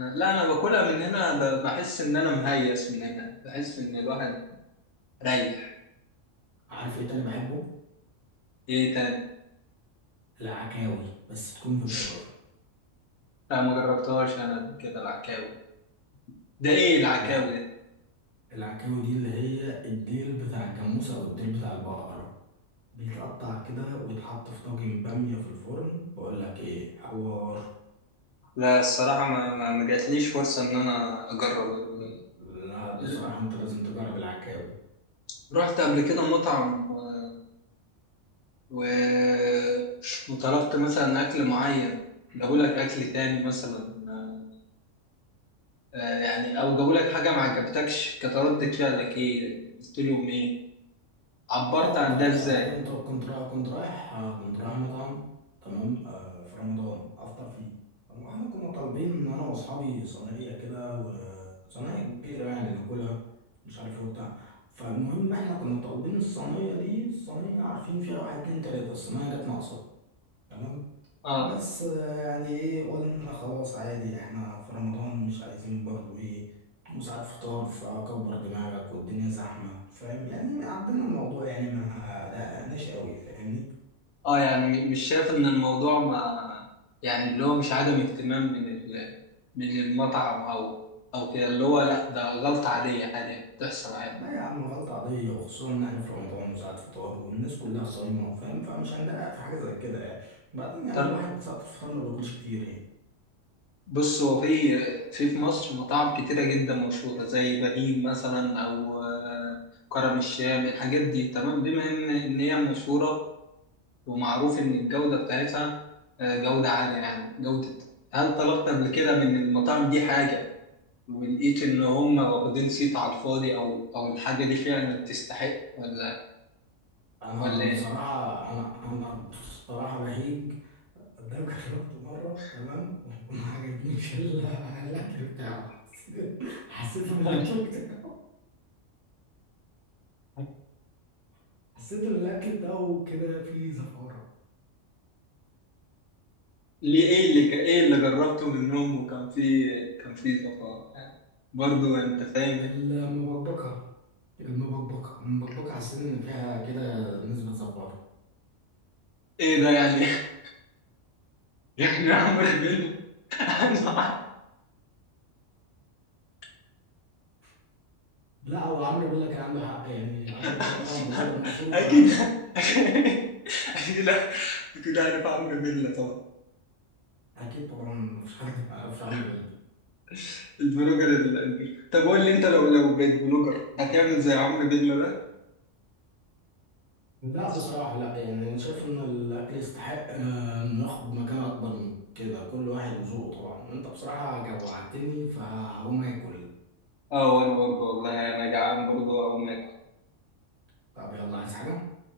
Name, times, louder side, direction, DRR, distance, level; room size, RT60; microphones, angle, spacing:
voice 1, 0.0-4.4 5.2-5.7 8.7-9.2 11.9-12.1 13.5-15.5 16.6-17.6 28.6-32.1 33.0-33.3 35.5-37.4 38.7-42.0 42.3-44.5 45.9-50.5 51.5-52.7 59.2-59.4 71.2-71.5 84.2-86.6 87.0-89.1 89.5-90.8 91.1-94.1 100.9-101.1 103.9-109.6 109.9-113.2 114.1-115.8 116.2-117.7 118.1-120.4 121.1-126.2 127.4-127.8 132.4-132.5 137.2-137.4 140.4-140.5 146.8-151.1 151.5-152.7 159.4-160.3 161.8-162.9 163.4-164.2 170.4-172.3 172.6-176.1 179.1-179.2 180.1-185.2 197.1-199.6, left 2 dB, 65° left, 1 dB, 0.8 m, -25 dB
voice 2, 6.7-7.7 10.4-12.3 17.2-17.4 18.5-22.3 22.9-27.7 31.9-34.7 42.3-42.4 51.7-55.2 55.6-57.8 58.1-63.2 63.6-69.8 70.5-70.9 71.4-76.5 76.8-83.7 92.6-92.7 94.1-102.8 127.2-135.8 136.1-138.2 141.7-144.2 152.5-153.9 154.4-157.9 167.4-167.5 168.4-172.2 177.3-179.6 183.7-183.9 187.2-196.5 200.9-201.9, equal, 30° right, -7 dB, 1.4 m, -33 dB
4.0 x 2.7 x 2.6 m, 0.83 s
omnidirectional pair, 1.3 m